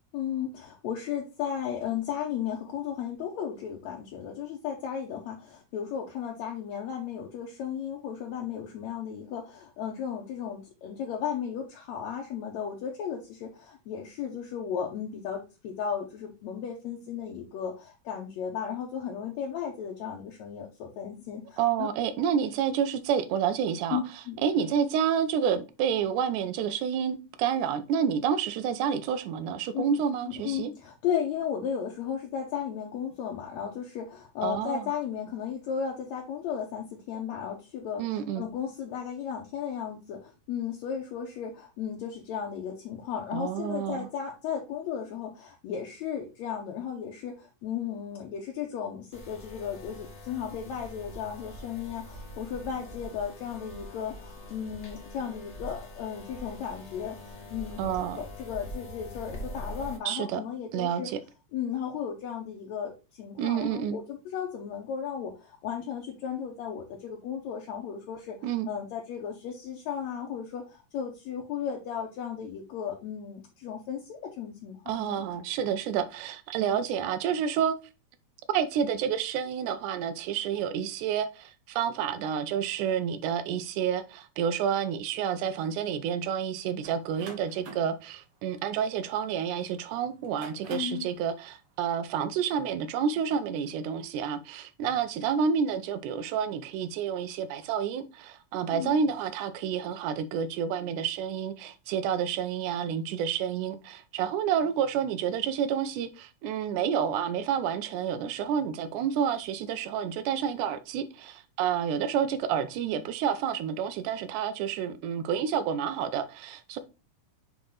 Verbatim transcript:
嗯，我是在嗯家里面和工作环境都会有这个感觉的。就是在家里的话，比如说我看到家里面外面有这个声音，或者说外面有什么样的一个呃这种这种呃这个外面有吵啊什么的，我觉得这个其实也是就是我嗯比较比较就是容易被分心的一个感觉吧，然后就很容易被外界的这样的一个声音所分心。然哦，后哎，那你在就是在我了解一下啊，嗯嗯。哎，你在家这个被外面的这个声音干扰，那你当时是在家里做什么呢？是工作吗？学嗯，习？对，因为我的有的时候是在家里面工作嘛，然后就是，呃，在哦，家里面可能一周要在家工作个三四天吧，然后去个，呃，嗯嗯，公司大概一两天的样子。嗯，所以说是，嗯，就是这样的一个情况。然后现在在哦，家在工作的时候也是这样的，然后也是，嗯，也是这种现呃，就这个就是经常被外界的这样一些声音啊，或者说外界的这样的一个，嗯，这样的一个，呃，这种感觉。嗯，呃，这个这这事儿所打乱吧，然后可是的，能也就是，了解。嗯，然后会有这样的一个情嗯况，然后我嗯嗯，就不知道怎么能够让我完全的去专注在我的这个工作上，或者说是，嗯，嗯，在这个学习上啊，或者说就去忽略掉这样的一个，嗯，这种分心的这种情况。啊，是的是的，呃了解啊。就是说外界的这个声音的话呢，其实有一些方法的，就是你的一些比如说你需要在房间里边装一些比较隔音的这个嗯，安装一些窗帘呀，一些窗户啊，这个是这嗯个，呃，房子上面的装修上面的一些东西啊。那其他方面呢，就比如说你可以借用一些白噪音，啊，白噪音的嗯话，它可以很好的隔绝外面的声音，街道的声音呀，邻居的声音。然后呢，如果说你觉得这些东西，嗯，没有啊，没法完成，有的时候你在工作啊、学习的时候，你就戴上一个耳机。呃，有的时候这个耳机也不需要放什么东西，但是它就是，嗯，隔音效果蛮好的。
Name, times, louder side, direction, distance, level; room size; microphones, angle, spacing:
voice 1, 0.1-21.9 23.9-24.4 29.7-29.9 30.3-57.1 57.5-61.1 61.5-62.9 63.2-68.4 68.7-75.2 90.7-91.1 98.7-99.0, left 8 dB, 70° left, 2.0 m, -35 dB
voice 2, 21.6-30.7 34.4-34.9 38.0-38.5 43.3-44.1 57.8-58.2 60.1-60.4 60.7-61.2 63.4-64.0 68.4-68.7 74.9-77.7 78.5-116.8, right 8 dB, 80° right, 2.1 m, -29 dB
sound 1, 49.1-60.0, left 1 dB, 45° left, 0.9 m, -43 dB
sound 2, 86.8-89.6 90.2-91.1, right 3 dB, 55° right, 2.1 m, -47 dB
6.9 x 3.8 x 3.9 m
omnidirectional pair, 3.6 m